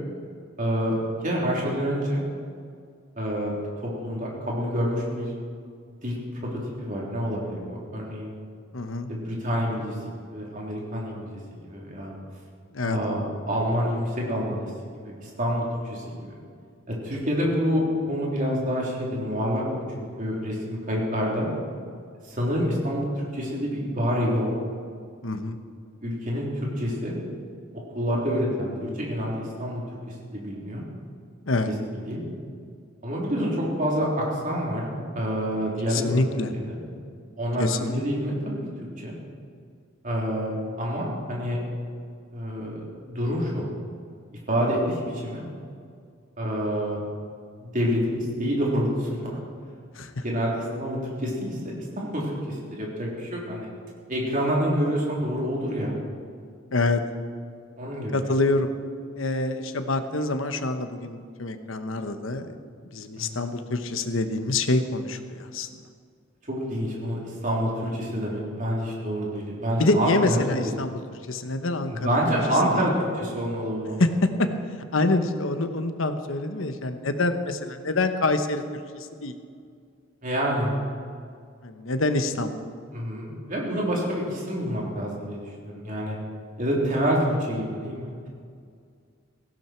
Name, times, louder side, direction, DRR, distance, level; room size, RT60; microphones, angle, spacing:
voice 1, 0.6-0.9 1.2-2.2 3.2-3.5 3.8-5.3 6.0-6.2 6.8-8.3 9.1-9.9 10.3-12.1 12.8-16.3 17.0-19.6 20.0-21.5 22.2-23.1 23.3-24.5 26.0-27.1 27.9-29.8 30.3-30.8 31.6-32.2 33.0-34.9 35.1-36.2 36.5-36.8 37.4-37.7 38.0-38.7 39.0-39.1 40.0-40.5 40.8-41.6 42.3-43.7 44.5-45.4 46.4-47.0 47.6-49.4 50.2-51.6 52.0-53.7 54.1-55.9 57.8-58.2 63.2-63.5 66.5-70.5 71.9-74.0 80.2-80.7 82.9-86.2 86.6-88.3, equal, 40° right, -3 dB, 3.6 m, -27 dB
voice 2, 8.7-9.1 12.7-13.0 25.2-25.6 31.5-31.7 35.9-36.5 37.6-38.0 49.9-50.2 56.7-57.0 58.1-58.7 59.2-62.5 62.9-65.7 69.8-71.0 71.3-72.1 72.7-72.9 74.0-74.1 74.4-74.5 74.9-78.6 78.9-79.3 81.6-82.6, left 2 dB, 70° left, 8 dB, 1.1 m, -26 dB
17.5 x 15.5 x 4.6 m, 2.2 s
head